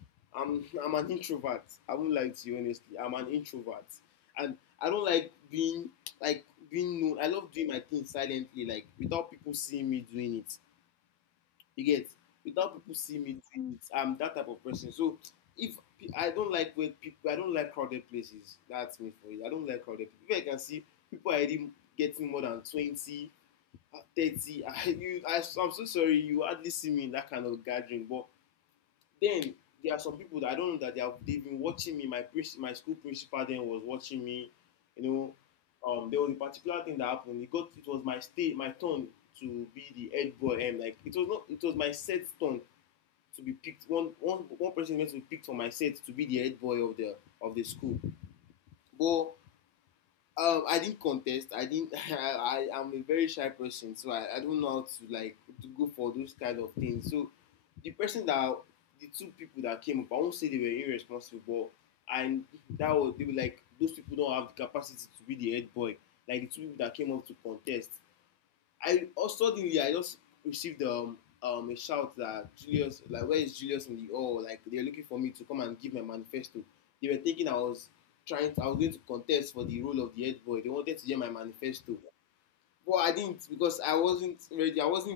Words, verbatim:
I'm I'm an introvert. I won't lie to you honestly. I'm an introvert, and I don't like being like being known. I love doing my thing silently, like without people seeing me doing it. You get without people seeing me doing it. I'm that type of person. So if I don't like where people, I don't like crowded places. That's me for you. I don't like crowded. If I can see people already getting more than twenty, thirty, I, you, I, I'm so sorry. You hardly see me in that kind of gathering, but then there are some people that I don't know that they have they've been watching me. My my school principal then was watching me. You know, um, there was a particular thing that happened. It got it was my stay my turn to be the head boy, and like it was not it was my set turn to be picked. One one one person went to be picked for my set to be the head boy of the of the school. But um, I didn't contest. I didn't. I, I am a very shy person, so I, I don't know how to like to go for those kind of things. So the person that the two people that came up, I won't say they were irresponsible, but and that was they were like those people don't have the capacity to be the head boy. Like the two people that came up to contest. I also suddenly I just received um um a shout that Julius, like, where is Julius in the hall? Like they're looking for me to come and give my manifesto. They were thinking I was trying to, I was going to contest for the role of the head boy. They wanted to hear my manifesto. But I didn't, because I wasn't ready. I wasn't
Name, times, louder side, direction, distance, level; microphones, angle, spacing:
voice 1, 0.3-3.9 4.4-5.9 6.2-10.5 11.8-12.1 12.5-15.3 15.6-20.9 21.1-23.3 23.9-28.3 29.2-34.5 35.0-35.4 35.8-42.7 43.4-48.2 48.9-49.4 50.4-57.3 57.8-58.7 59.0-61.7 62.1-66.0 66.3-67.9 68.8-70.2 70.4-76.7 77.0-77.9 78.3-82.1 82.9-85.1, left 10 dB, 75° left, 3.9 m, -34 dB
omnidirectional pair, 4.2 m